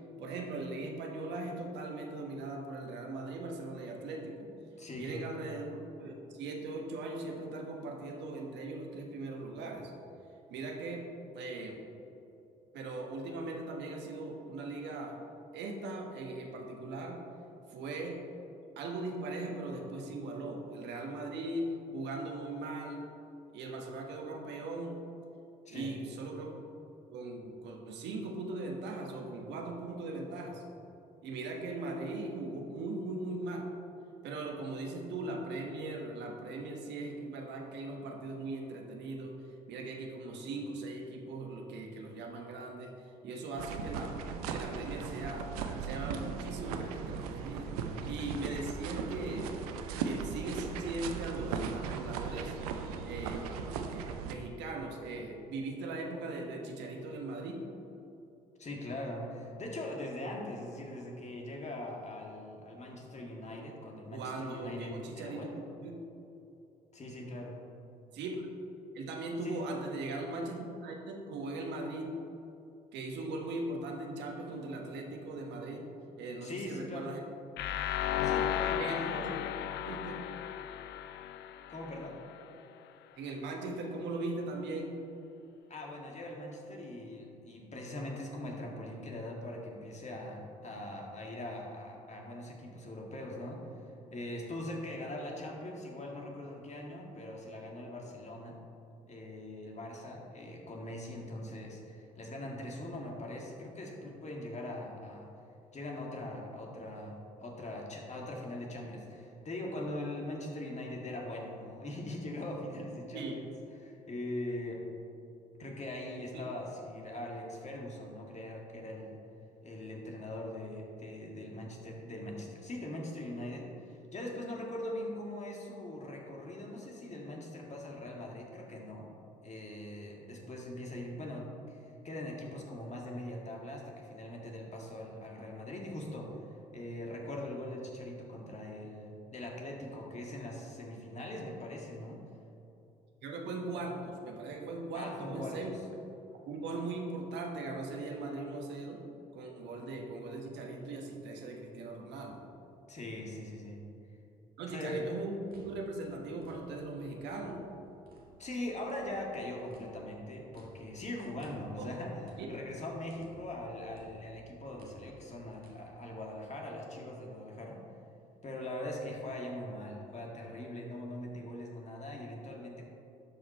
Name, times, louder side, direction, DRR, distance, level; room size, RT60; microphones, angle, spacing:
voice 1, 0.2-4.5 5.0-9.9 10.5-11.0 11.3-11.8 12.7-15.2 15.5-17.2 17.7-18.2 18.8-23.1 23.5-25.0 25.7-26.6 27.1-30.6 31.2-33.7 34.2-39.3 39.7-44.2 44.5-45.5 45.8-47.7 48.0-49.6 50.0-52.6 53.0-53.4 53.9-57.6 64.1-65.4 65.8-65.9 68.1-68.4 68.9-72.2 72.9-75.9 76.2-77.2 78.7-79.3 79.8-80.1 83.2-85.0 113.1-113.4 116.3-116.4 143.2-145.7 146.5-149.0 149.3-152.4 154.6-157.6 161.8-162.1 162.4-162.5, right 2 dB, 65° right, 2 dB, 1.2 m, -39 dB
voice 2, 4.8-5.3 25.7-25.9 58.6-65.6 66.9-67.6 69.4-69.6 76.4-77.1 78.2-79.3 81.7-82.2 85.7-93.6 94.1-98.6 99.1-105.3 105.7-113.5 113.8-114.9 115.6-119.2 119.6-129.1 129.4-142.2 144.9-145.8 152.9-153.8 154.7-155.1 158.4-167.8 168.4-172.9, left 1 dB, 35° left, 0 dB, 2.0 m, -41 dB
sound 1, 43.6-54.3, right 6 dB, 80° right, 0.6 m, -38 dB
sound 2, 77.6-82.4, left 10 dB, 60° left, 0.4 m, -35 dB
sound 3, 155.3-157.7 158.1-163.6 164.0-165.8, right 1 dB, 50° right, 1.7 m, -60 dB
12.0 x 5.1 x 4.4 m, 2.8 s
hypercardioid pair, 50°, 19 cm